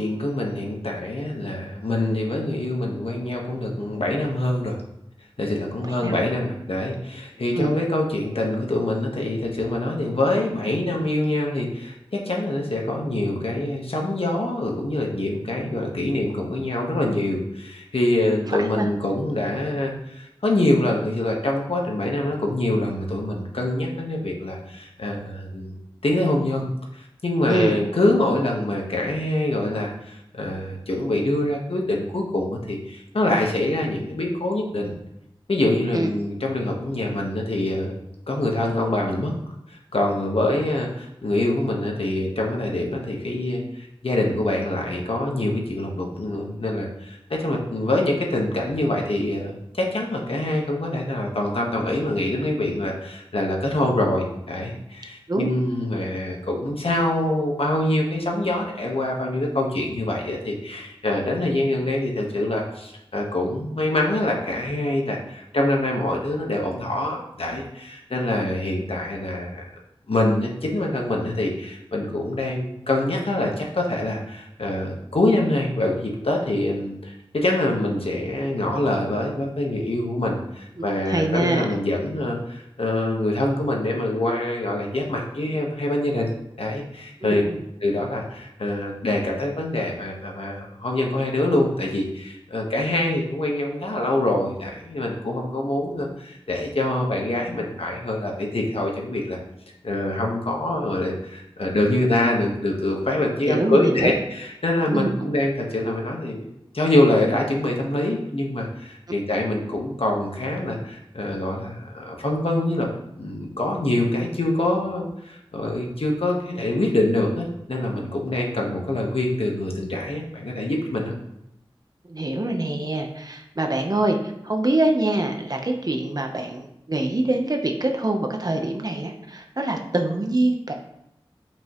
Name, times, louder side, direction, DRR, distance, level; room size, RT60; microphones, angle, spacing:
voice 1, 0.0-4.8 5.4-26.7 26.9-34.9 35.5-37.9 38.3-39.3 39.7-69.6 70.1-86.3 86.6-87.4 87.8-99.4 99.8-106.5 106.7-121.2, left 1 dB, 85° left, 0 dB, 1.3 m, -25 dB
voice 2, 5.8-6.2 7.5-7.8 18.5-18.9 27.5-27.8 35.9-36.1 55.3-55.5 81.1-81.6 87.2-87.6 103.4-104.1 104.9-105.2 122.0-124.2 124.4-130.7, right 2 dB, 45° right, 3 dB, 1.0 m, -24 dB
8.0 x 5.4 x 3.1 m, 0.82 s
wide cardioid pair, 60°, 10 cm